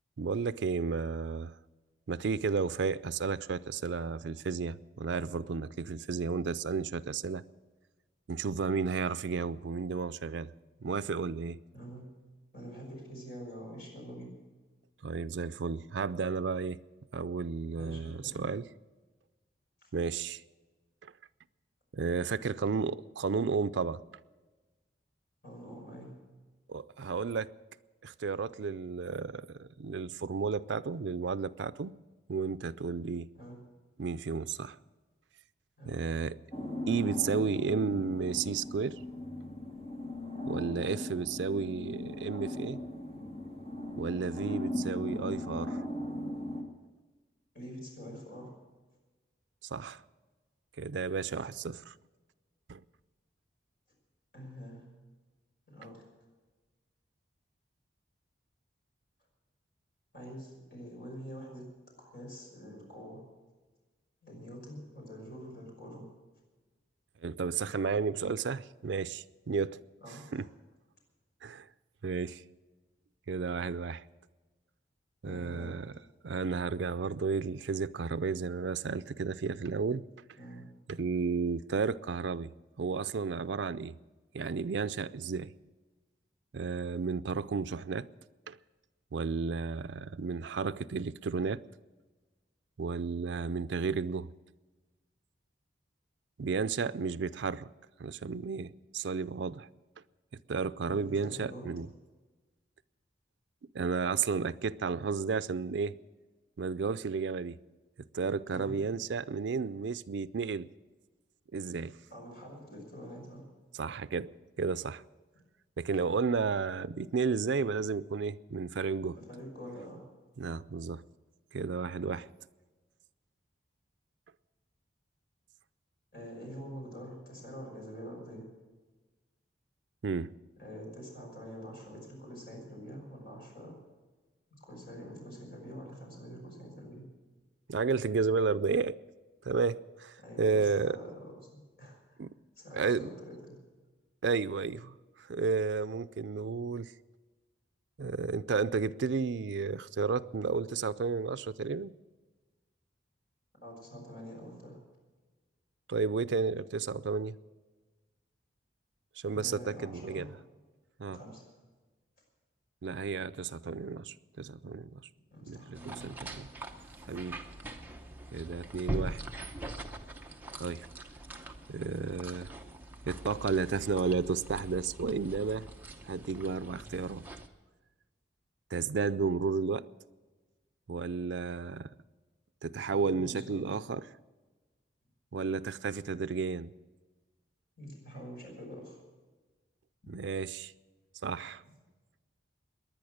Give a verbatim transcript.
بقول لك ايه، ما ما تيجي كده وفايق اسالك شويه اسئله في الفيزياء، وانا عارف برضو انك ليك في الفيزياء، وانت تسالني شويه اسئله. نشوف بقى مين هيعرف يجاوب ومين دماغه شغاله. موافق ولا ايه؟ أنا أنا بحب الفيزياء أوي، أه قشطة يلا بينا. طيب زي الفل. هبدا انا بقى ايه اول ماشي آه، اتفضل. سؤال. ماشي. آه، فاكر قانون قانون اوم طبعا. أه أه أيوه. هقول لك اختيارات لل للفورمولا بتاعته، للمعادله بتاعته، وانت تقول لي أه مين فيهم الصح. أه اي بتساوي ام سي سكوير، ولا اف بتساوي ام في ايه، ولا في بتساوي اي في ار؟ في بتساوي ألف أه. صح. كده يا باشا واحد صفر. أه أقول لك. عايز إيه وين هي وحدة قياس القوة؟ النيوتن ولا الجول ولا الكولوم؟ انت بتسخن معايا يعني بسؤال سهل. ماشي، نيوتن. أه ماشي. كده واحد واحد. أه آه انا هرجع برضو ايه للفيزياء الكهربائية زي ما انا سألت كده فيها في الاول. أه التيار الكهربي هو اصلا عبارة عن ايه؟ يعني بينشأ ازاي؟ آه من تراكم شحنات، ولا من حركة الكترونات، ولا من تغيير الجهد؟ بينشأ مش بيتحرك، علشان ايه السؤال يبقى واضح. التيار الكهربي قول بينشأ اختيارات. من. انا اصلا اكدت على الحظ دي عشان ايه ما تجاوبش الاجابة دي. التيار الكهربي ينشأ منين، مش بيتنقل. ازاي؟ أه من حركة الإلكترونات أه. صح كده. كده صح. لكن لو قلنا بيتنقل ازاي يبقى لازم يكون ايه من فرق الجهد. بفرق الجهد أه. نعم بالظبط. كده واحد واحد. آه، إيه هو مقدار تسارع الجاذبية الأرضية؟ هم. آه، تسعة وتمانية من عشرة متر كل ثانية تربيع، ولا عشرة كل ثانية متر كل ثانية تربيع، ولا خمسة متر كل ثانية تربيع؟ عجلة الجاذبية الأرضية. تمام. أيوة بس آه آه، سهل شوية آه، بطريقتك. ايوه ايوه. آه ممكن نقول. آه انت انت جبت لي اختيارات من اول تسعة وثمانية من عشرة تقريبا. أه تسعة وتمانية أول طيب. طيب وايه تاني غير تسعة وثمانية؟ عشان بس آه، اتاكد من عشرة الاجابه. اه. وخمسة. لا، هي تسعة وثمانية من عشرة. تسعة وثمانية من عشرة صح. متر كل سنتيمتر. حبيبي. كده اتنين واحد. طيب. آه الطاقة لا تفنى ولا تستحدث، وإنما هديك بقى أربع اختيارات: تزداد بمرور الوقت، ولا تتحول من شكل لآخر، ولا تختفي تدريجيا؟ تتحول بشكل لآخر. ماشي. صح.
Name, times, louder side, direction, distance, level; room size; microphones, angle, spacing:
voice 1, 0.2-1.5 2.1-7.4 8.3-10.5 10.8-11.6 15.0-16.8 17.1-18.7 19.9-20.4 21.0-21.1 21.9-24.0 26.7-27.5 28.0-31.9 32.3-33.3 34.0-34.8 35.9-36.4 36.9-39.0 40.4-42.8 44.0-45.8 49.7-50.0 50.8-51.9 52.7-52.8 67.2-69.8 70.3-70.5 71.4-71.7 72.0-72.4 73.3-74.0 75.2-75.9 76.2-80.0 80.9-82.5 82.8-83.9 84.3-85.5 86.5-88.1 88.5-88.6 89.1-91.6 92.8-94.3 96.4-97.7 98.0-99.7 100.5-101.9 103.7-105.9 106.6-107.6 108.1-110.7 111.5-111.9 113.8-114.3 114.6-115.0 115.8-119.2 120.4-121.0 121.5-122.3 130.0-130.3 137.7-138.9 139.4-141.0 142.2-142.3 142.7-143.1 144.2-145.0 145.3-146.9 148.0-151.9 155.9-157.4 159.2-160.3 161.0-161.2 162.8-165.0 165.5-166.5 167.1-167.4 168.3-169.2 170.6-170.9 171.7-172.5 173.1-175.7 176.0-177.2 178.7-179.9 180.9-181.9 182.6-184.1 185.3-186.7 190.1-190.7 191.2-191.6, right 5 dB, 75° right, 0.4 m, -32 dB
voice 2, 11.7-12.1 12.5-14.3 17.8-18.5 19.8-19.9 25.4-26.2 33.3-33.6 35.8-36.0 47.5-48.5 54.3-54.9 55.7-56.1 60.1-61.6 62.0-63.2 64.2-66.1 70.0-70.4 75.2-75.8 80.3-80.7 100.8-101.7 108.5-108.8 112.1-113.4 119.1-120.0 126.1-128.4 130.6-133.7 134.6-137.1 140.2-142.2 142.6-143.6 153.6-154.8 159.3-160.3 161.1-161.6 165.3-166.2 182.9-183.6 187.8-189.0 190.0-190.1, equal, 55° left, 5.8 m, -46 dB
sound 1, 36.5-46.6, left 1 dB, 30° left, 2.4 m, -38 dB
sound 2, 165.7-177.5, right 1 dB, 10° right, 0.8 m, -43 dB
19.0 x 10.5 x 6.4 m
head